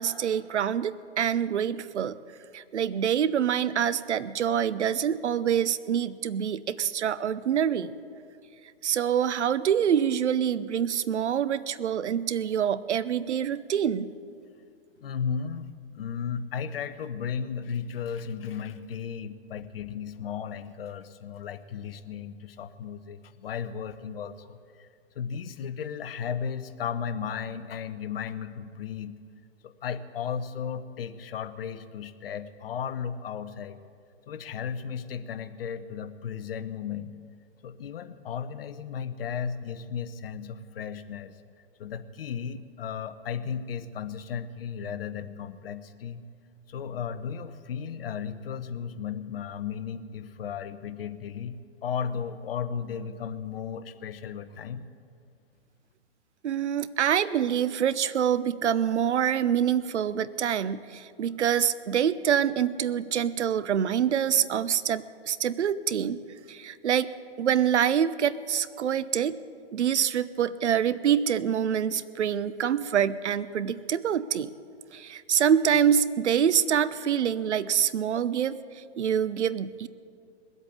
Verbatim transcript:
stay grounded and grateful. Like they remind us that joy doesn't always need to be extraordinary. So, how do you usually bring small ritual into your everyday routine? Mm-hmm. Mm, I try to bring rituals into my day by creating small anchors, you know, like listening to soft music while working also. So these little habits calm my mind and remind me to breathe. So I also take short breaks to stretch or look outside, so which helps me stay connected to the present moment. So even organizing my desk gives me a sense of freshness. So the key, uh, I think, is consistently rather than complexity. So uh, do you feel uh, rituals lose mon- uh, meaning if uh, repeated daily, or though, or do they become more special with time? Mm, I believe ritual become more meaningful with time because they turn into gentle reminders of stab- stability. Like when life gets chaotic, these repo- uh, repeated moments bring comfort and predictability. Sometimes they start feeling like small gift you give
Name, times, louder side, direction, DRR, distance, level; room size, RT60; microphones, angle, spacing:
voice 1, 0.0-2.2 2.5-7.9 8.8-14.1 56.4-66.2 66.5-67.1 67.4-69.4 69.7-74.5 74.9-79.9, right 9 dB, 75° right, 16 dB, 0.8 m, -26 dB
voice 2, 15.0-24.9 25.1-29.1 29.6-33.8 34.3-37.1 37.6-41.4 41.8-46.2 46.7-51.5 51.8-54.9, left 7 dB, 55° left, 11 dB, 1.0 m, -35 dB
20.0 x 8.3 x 8.5 m, 2.3 s
hypercardioid pair, 145°, 35 cm